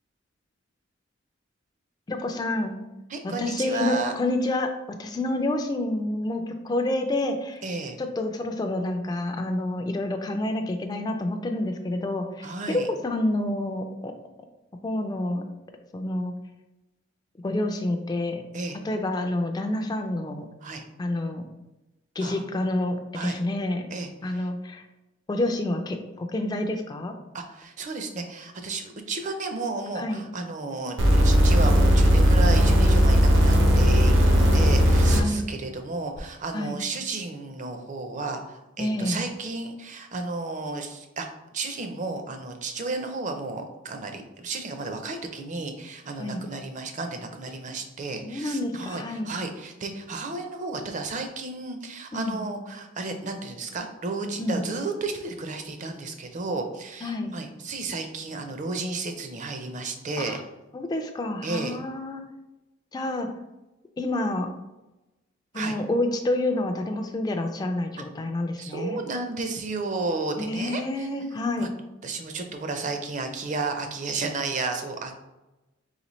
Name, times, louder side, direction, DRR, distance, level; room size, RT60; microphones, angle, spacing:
voice 1, 2.1-2.8 3.2-7.6 8.0-14.1 14.8-15.4 15.9-16.3 17.4-18.4 18.8-20.5 21.0-21.4 22.2-23.9 24.2-24.8 25.3-27.2 30.0-30.2 35.1-35.5 36.5-36.8 38.8-39.2 46.2-46.5 48.2-49.3 52.1-52.4 54.4-54.6 57.0-57.3 60.2-60.4 60.7-62.2 62.9-63.3 64.0-64.5 65.5-69.0 70.4-71.7, left 1 dB, 20° left, 5 dB, 0.3 m, -28 dB
voice 2, 3.1-4.1 7.6-8.0 12.4-12.9 18.5-18.8 20.6-20.8 22.2-22.4 23.1-23.4 23.9-24.5 27.3-41.3 41.5-60.4 61.4-61.8 65.5-65.8 68.6-71.1 71.6-71.7 72.0-75.2, right 3 dB, 40° right, 6 dB, 0.5 m, -33 dB
sound 1, 31.0-35.2 36.2-36.3, equal, 70° right, 0.8 m, -17 dB
4.0 x 3.5 x 3.0 m, 1.0 s
head